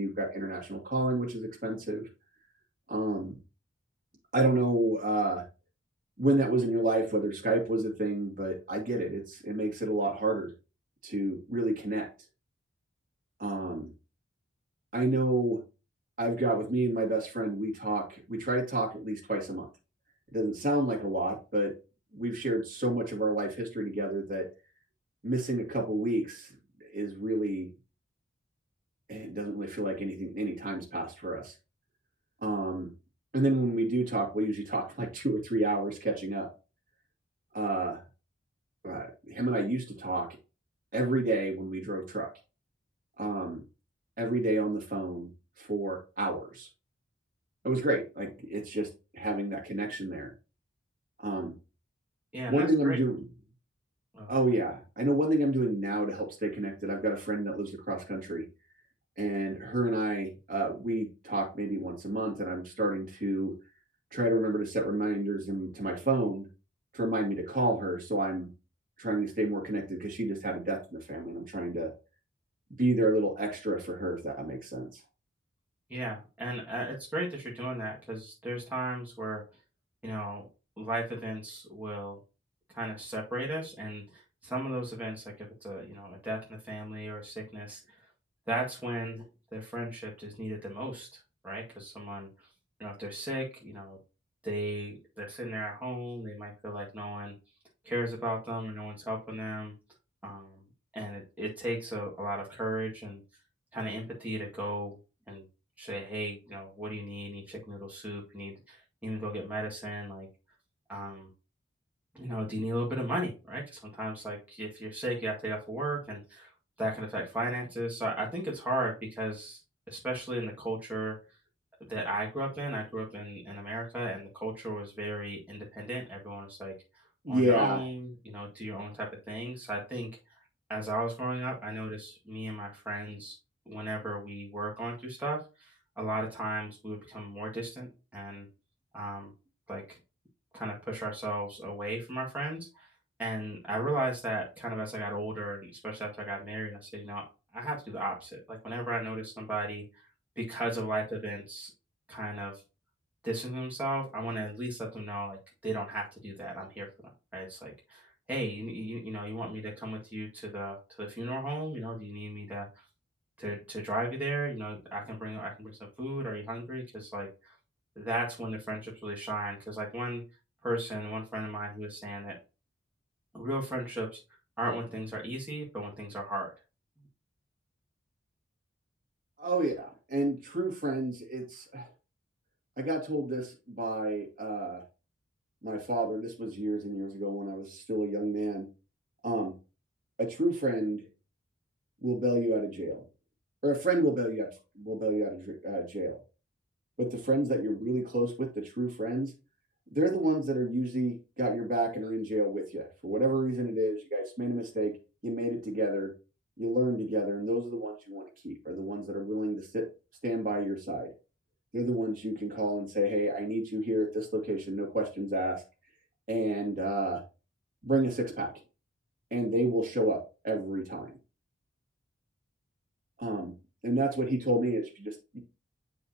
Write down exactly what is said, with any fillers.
You've got international calling, which is expensive. Um, I don't know uh, when that was in your life, whether Skype was a thing, but I get it. It's it makes it a lot harder to really connect. Um, I know I've got with me and my best friend, we talk, we try to talk at least twice a month. It doesn't sound like a lot, but we've shared so much of our life history together that missing a couple weeks is really, it doesn't really feel like anything, any time's passed for us. Um, and then when we do talk, we usually talk for like two or three hours catching up. Uh, uh, him and I used to talk every day when we drove truck, um, every day on the phone for hours. It was great. Like, it's just having that connection there. Um, yeah, one thing I'm doing, oh yeah, I know one thing I'm doing now to help stay connected. I've got a friend that lives across country, and her and I, uh, we talk maybe once a month, and I'm starting to try to remember to set reminders into my phone to remind me to call her. So I'm trying to stay more connected because she just had a death in the family, and I'm trying to be there a little extra for her, if that makes sense. Yeah, and uh, it's great that you're doing that, because there's times where, you know, life events will kind of separate us, and some of those events, like if it's a, you know, a death in the family or a sickness, that's when the friendship is needed the most, right? Because someone, you know, if they're sick, you know, they they're sitting there at home, they might feel like no one cares about them or no one's helping them, um, and it, it takes a, a lot of courage and kind of empathy to go and say, hey, you know, what do you need? You need chicken noodle soup. You need, you need to go get medicine. Like, um, you know, do you need a little bit of money, right? Because sometimes, like, if you're sick, you have to take off of work, and that can affect finances. So I I think it's hard because, especially in the culture that I grew up in, I grew up in, in America, and the culture was very independent. Everyone was like on your Yeah, own, you know, do your own type of thing. So I think as I was growing up, I noticed me and my friends, whenever we were going through stuff, a lot of times we would become more distant and um, like kind of push ourselves away from our friends. And I realized that kind of as I got older, and especially after I got married, I said, you know, I have to do the opposite. Like, whenever I notice somebody, because of life events, kind of distance themselves, I want to at least let them know, like, they don't have to do that. I'm here for them, right? It's like, hey, you, you, you know, you want me to come with you to the to the funeral home? You know, do you need me to to to drive you there? You know, I can bring I can bring some food. Are you hungry? Because like that's when the friendships really shine. Because like one person, one friend of mine, he was saying that real friendships aren't when things are easy, but when things are hard. oh yeah. And true friends, it's, I got told this by uh, my father. This was years and years ago when I was still a young man. Um, a true friend will bail you out of jail, or a friend will bail you out will bail you out of dr- uh, jail. But the friends that you're really close with, the true friends, they're the ones that are usually got your back and are in jail with you for whatever reason it is. You guys made a mistake, you made it together, you learned together, and those are the ones you want to keep. Are the ones that are willing to sit stand by your side. They're the ones you can call and say, hey, I need you here at this location, no questions asked, and uh, bring a six pack, and they will show up every time. Um, and that's what he told me is you just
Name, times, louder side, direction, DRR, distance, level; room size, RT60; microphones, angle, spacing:
voice 1, 0.0-2.1 2.9-3.4 4.3-5.4 6.2-10.5 11.0-12.1 13.4-13.9 14.9-15.6 16.2-19.7 20.3-21.7 22.1-24.5 25.2-26.5 26.9-27.7 29.1-31.5 32.4-32.9 33.3-36.5 37.5-38.0 38.8-40.3 40.9-42.3 43.2-43.6 44.2-45.3 45.6-46.7 47.6-48.9 49.1-50.3 51.2-51.6 52.5-53.2 54.3-58.4 59.2-63.5 64.1-66.5 66.9-68.5 69.0-71.9 72.8-74.9 127.2-127.8 179.4-181.8 182.8-184.8 185.6-188.7 189.2-189.5 190.2-191.0 192.0-193.0 193.6-194.5 194.8-196.2 197.0-199.3 199.9-204.9 205.2-206.1 206.6-209.8 210.2-211.1 211.7-215.6 216.3-217.2 217.8-218.5 219.3-220.2 220.4-221.1 223.2-223.5 223.8-225.4, right 1 dB, 45° right, -2 dB, 2.3 m, -30 dB
voice 2, 52.3-53.0 54.1-54.3 75.9-79.4 80.0-80.5 80.8-82.2 82.7-88.0 88.5-89.3 89.5-92.3 92.8-94.0 94.4-97.3 97.8-99.7 100.2-100.7 100.9-103.2 103.7-105.0 105.3-105.4 105.8-110.3 110.9-111.3 112.1-116.5 116.8-119.6 119.9-121.2 121.9-126.7 127.3-130.1 130.7-133.4 133.7-138.5 138.9-139.3 139.7-140.0 140.5-142.9 143.2-147.2 147.5-149.8 150.4-151.7 152.1-152.6 153.2-156.9 157.3-162.8 163.4-167.5 168.0-170.2 170.6-172.4 173.3-174.2 174.6-176.5, right 1 dB, 10° right, -6 dB, 1.9 m, -36 dB
8.2 x 5.0 x 2.8 m, 0.30 s
head